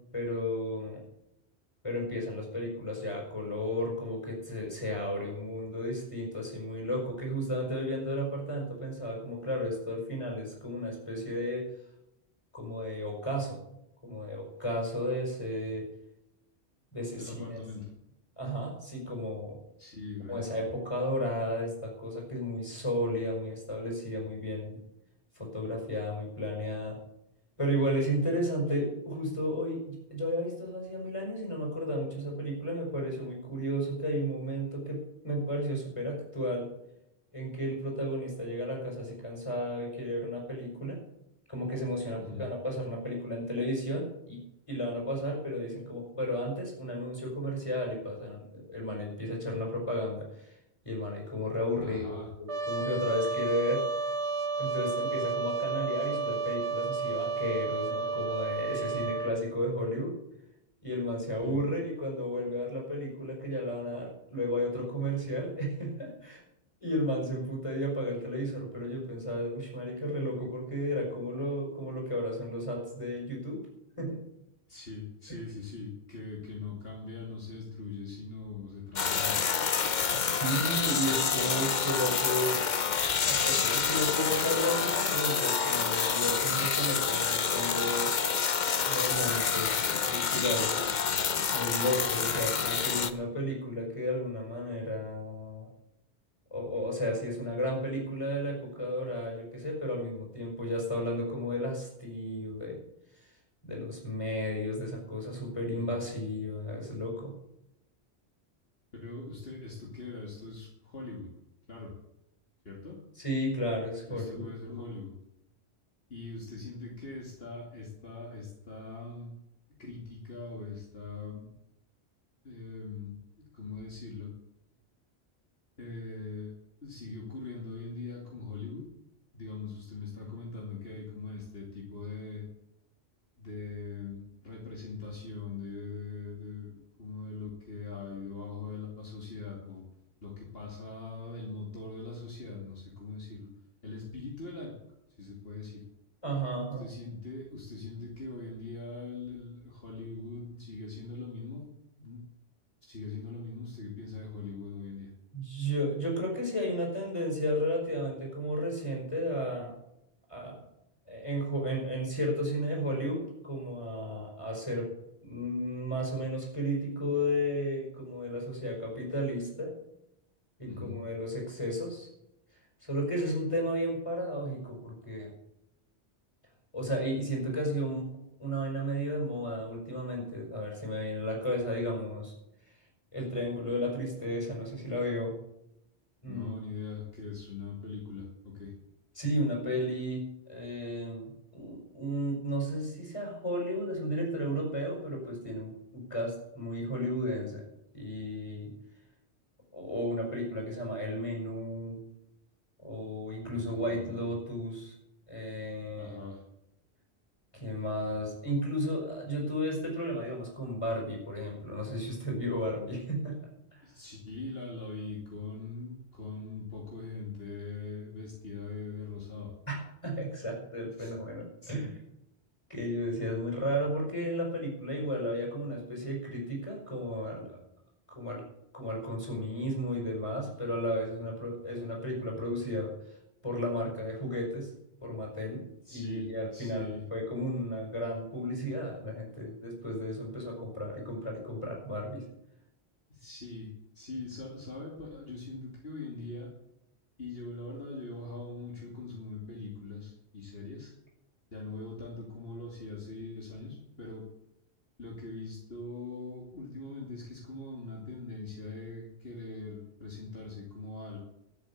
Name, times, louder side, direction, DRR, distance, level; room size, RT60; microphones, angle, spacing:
voice 1, 0.1-1.0 1.8-11.7 12.5-13.6 14.0-15.8 16.9-17.6 18.4-19.6 20.3-24.8 25.4-27.0 27.6-36.7 37.3-41.0 41.5-44.4 44.7-50.6 50.9-53.8 54.6-60.1 60.8-66.4 66.8-73.6 74.0-74.2 80.1-82.7 83.2-88.1 88.9-89.8 90.1-90.9 91.5-95.7 96.5-102.8 103.6-107.3 113.2-114.8 146.2-146.9 155.3-159.8 160.3-160.6 161.1-164.9 165.2-169.7 170.6-172.1 172.9-175.3 176.7-178.1 178.4-182.3 183.1-185.3 186.2-186.5 189.2-197.6 197.9-198.7 199.7-202.0 202.8-204.9 205.3-206.2 207.5-213.4 219.7-221.9 222.7-227.5 228.1-228.4 228.7-232.9 233.4-234.7 235.0-235.6 235.9-242.2, equal, 30° left, 0 dB, 5.6 m, -33 dB
voice 2, 17.2-17.9 19.8-20.7 42.2-42.4 51.8-52.3 58.9-59.0 61.4-61.6 74.7-79.4 105.7-106.0 109.0-111.3 111.7-112.0 112.6-113.0 114.1-115.1 116.1-119.3 119.8-121.5 122.4-123.1 123.5-124.3 125.8-126.5 126.8-128.9 129.3-132.5 133.4-139.9 140.2-143.5 143.8-144.8 145.2-145.8 146.8-151.7 152.0-152.2 152.8-155.1 170.7-171.0 186.3-188.7 203.4-204.3 206.0-206.4 213.8-219.5 221.0-221.2 221.6-221.9 235.8-237.0 243.1-246.5 247.2-250.9 251.5-254.3 255.0-261.2, left 4 dB, 60° left, -2 dB, 2.9 m, -41 dB
Trumpet, 52.5-59.4, right 4 dB, 90° right, 1.4 m, -32 dB
sound 1, 79.0-93.1, left 6 dB, 45° left, 0.9 m, -28 dB
13.0 x 7.9 x 8.6 m, 0.82 s
omnidirectional pair, 1.1 m